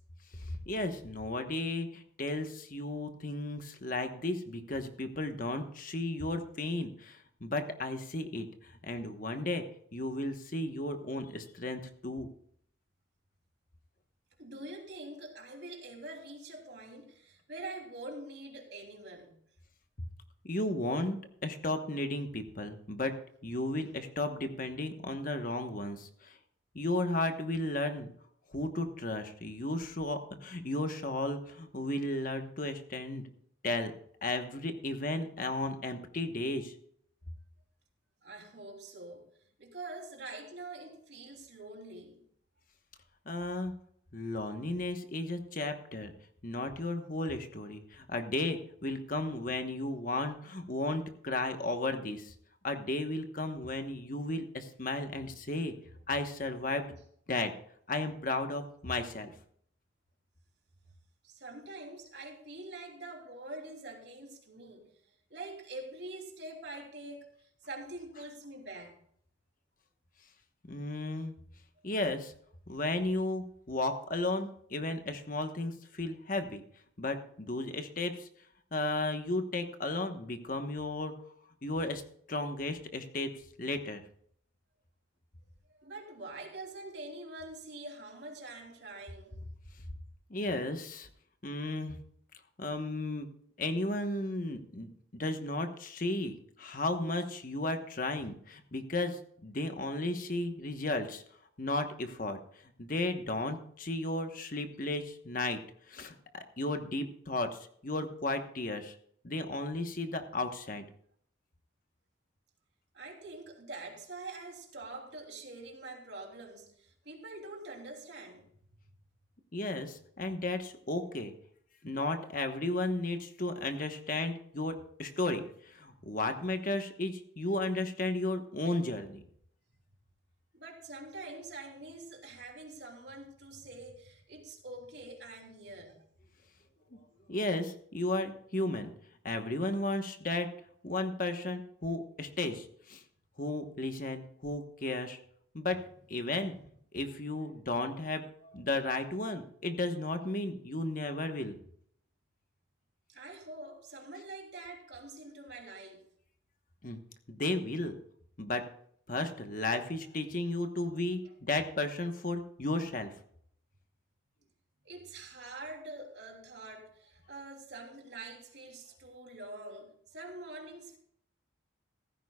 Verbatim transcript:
Yes, nobody tells you things like this because people don't see your pain, but I see it, and one day you will see your own strength too. Do you think I will ever reach a point where I won't need anyone? You won't stop needing people, but you will stop depending on the wrong ones. Your heart will learn who to trust. Your soul, your soul will learn to stand tall every even on empty days. I hope so. Because right now it feels lonely. Uh, Loneliness is a chapter, not your whole story. A day will come when you want, won't cry over this. A day will come when you will smile and say, I survived that. I am proud of myself. Sometimes I feel like the world is against me. Like every step I take, something pulls me back. Mm, yes, when you walk alone, even small things feel heavy. But those steps uh, you take alone become your your strongest steps later. But why doesn't anyone see how much I am trying? Yes, mm, um, anyone does not see how much you are trying because they only see results, not effort. They don't see your sleepless night, your deep thoughts, your quiet tears. They only see the outside. I think that's why I stopped sharing my problems. People don't understand. Yes, and that's okay. Not everyone needs to understand your story. What matters is you understand your own journey. But sometimes I miss having someone to say, it's okay, I am here. Yes, you are human. Everyone wants that one person who stays, who listens, who cares. But even if you don't have the right one, it does not mean you never will. I hope someone like that comes into my life. Mm, they will. But first, life is teaching you to be that person for yourself. It's hard uh, thought. Uh, some nights feels too long. Some mornings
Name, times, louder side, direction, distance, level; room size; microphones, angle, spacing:
voice 1, 0.3-9.6 9.9-12.3 20.0-20.1 20.4-21.2 21.4-23.1 23.4-26.4 26.7-28.1 28.5-33.2 33.6-33.9 34.2-36.7 43.3-43.7 44.1-46.1 46.4-52.3 52.6-55.7 56.1-56.9 57.3-57.5 57.9-59.3 70.7-71.3 71.8-72.3 72.7-76.6 77.0-78.3 78.7-81.1 81.6-82.0 82.3-83.3 83.6-84.0 90.3-91.1 91.4-92.0 92.6-93.3 93.6-101.2 101.6-102.4 102.8-105.6 105.9-108.9 109.2-110.8 119.5-121.3 121.8-129.2 136.9-137.0 137.3-138.9 139.2-140.5 140.8-143.0 143.4-145.2 145.5-145.8 146.1-146.5 146.9-151.6 156.8-157.0 157.3-157.9 158.4-158.6 159.1-163.1, left 2 dB, 45° left, 1.2 m, -34 dB
voice 2, 14.4-19.4 38.2-39.2 39.6-42.2 61.2-64.9 65.3-69.0 85.7-89.4 112.9-118.4 130.5-136.0 146.4-146.7 153.1-156.0 164.8-171.0, right 2 dB, 60° right, 3.1 m, -45 dB
15.5 x 14.0 x 2.4 m
head